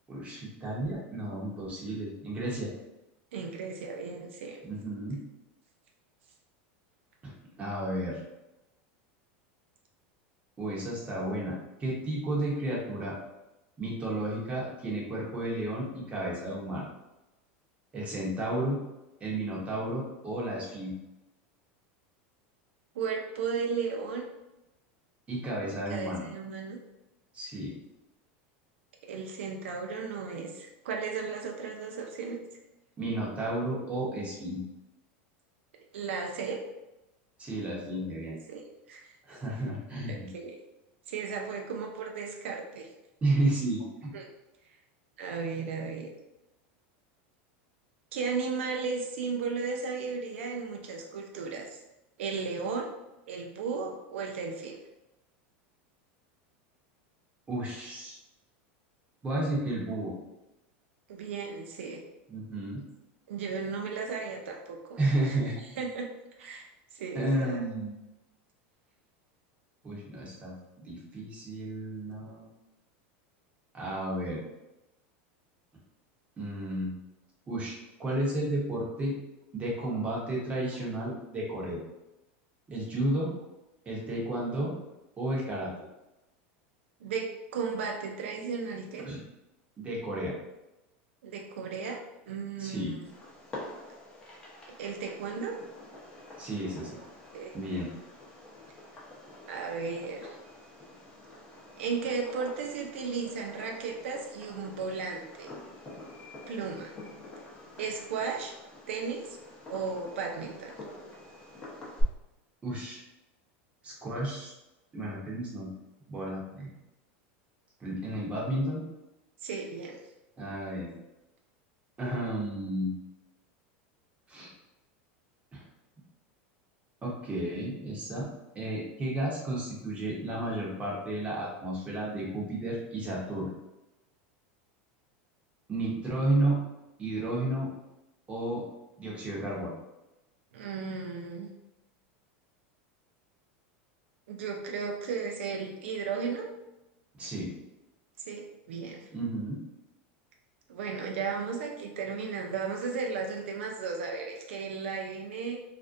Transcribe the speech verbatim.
Uy, Italia, no, imposible. En Grecia. En Grecia, bien, sí. Ujú. A ver, uy, esa está buena. ¿Qué tipo de criatura mitológica tiene cuerpo de león y cabeza de humano? ¿El centauro, el minotauro o la esfinge? Cuerpo de león Y y cabeza de cabeza humano. de humano. Sí. El centauro no es. ¿Cuáles son las otras dos opciones? Minotauro o esfinge. La C. Sí, la esfinge, bien. Sí. Ok. Sí, esa fue como por descarte. Sí. A ver, a ver. ¿Qué animal es símbolo de sabiduría en muchas culturas? ¿El león, el búho o el delfín? Ush. Voy a decir que el búho. Bien, sí. Ujú. Yo no me la sabía tampoco. Sí, está. Em, Uy, no está difícil, no. A ver. mm, Ush, ¿cuál es el deporte de combate tradicional de Corea? ¿El judo, el taekwondo o el karate? De combate tradicional, ¿qué? De Corea. De Corea. Sí, mm, ¿el taekwondo? sí, es ese. Ok. Bien. A ver. ¿En qué deporte se utilizan raquetas y un volante? Pluma. ¿Squash, tenis o badminton? Ush, squash, bueno, tenis no, bola. ¿En el badminton? Sí, bien. A ver. Ahm, ok, esta. Eh, ¿qué gas constituye la mayor parte de la atmósfera de Júpiter y Saturno? ¿Nitrógeno, hidrógeno o dióxido de carbono? Mm, yo creo que es el hidrógeno. Sí. Sí, bien. Ujú. Bueno, ya vamos aquí terminando. Vamos a hacer las últimas dos. A ver, el que la adivine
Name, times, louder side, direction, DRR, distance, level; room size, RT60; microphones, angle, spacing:
voice 1, 0.1-2.7 4.6-5.2 7.2-8.2 10.6-11.5 11.8-13.2 13.8-16.9 17.9-18.8 19.2-20.9 25.3-26.2 27.3-27.7 33.0-34.6 37.4-38.4 39.2-40.3 43.2-44.1 57.5-58.2 59.2-60.1 62.3-62.8 65.0-65.8 67.1-67.9 69.8-70.6 70.8-72.5 73.7-74.4 76.4-76.9 77.5-77.7 78.0-79.2 79.5-81.8 82.7-83.3 83.9-84.7 85.2-85.7 89.0-89.2 89.8-90.3 92.6-92.9 96.4-97.0 97.5-97.9 112.6-113.0 113.8-114.5 114.9-115.7 116.1-116.7 117.8-118.8 120.4-120.9 122.0-122.9 124.3-124.5 125.5-125.6 127.0-128.3 128.5-133.5 135.7-136.6 137.0-137.7 138.3-138.6 139.0-139.7 147.1-147.5 149.1-149.6, right 1 dB, 20° right, -4 dB, 0.9 m, -32 dB
voice 2, 3.3-4.6 22.9-24.3 25.9-26.8 29.0-32.4 35.9-36.6 38.5-38.6 38.9-39.1 40.1-40.6 41.1-42.9 44.1-44.3 45.2-46.1 48.1-51.8 52.2-52.9 53.3-54.8 61.1-62.0 63.3-65.0 65.3-65.4 65.8-66.1 66.4-67.6 87.0-89.1 91.2-93.1 94.8-95.6 97.3-97.5 99.5-100.4 101.8-105.5 106.5-106.9 107.8-108.5 108.9-109.4 109.7-110.8 119.4-120.0 140.5-141.5 144.3-146.5 148.2-149.1 150.7-155.6, right 5 dB, 85° right, 2 dB, 0.4 m, -35 dB
Fireworks, 93.0-112.0, left 1 dB, 15° left, 0.7 m, -46 dB
2.4 x 2.1 x 2.5 m, 0.96 s
supercardioid pair, 125°, 6 cm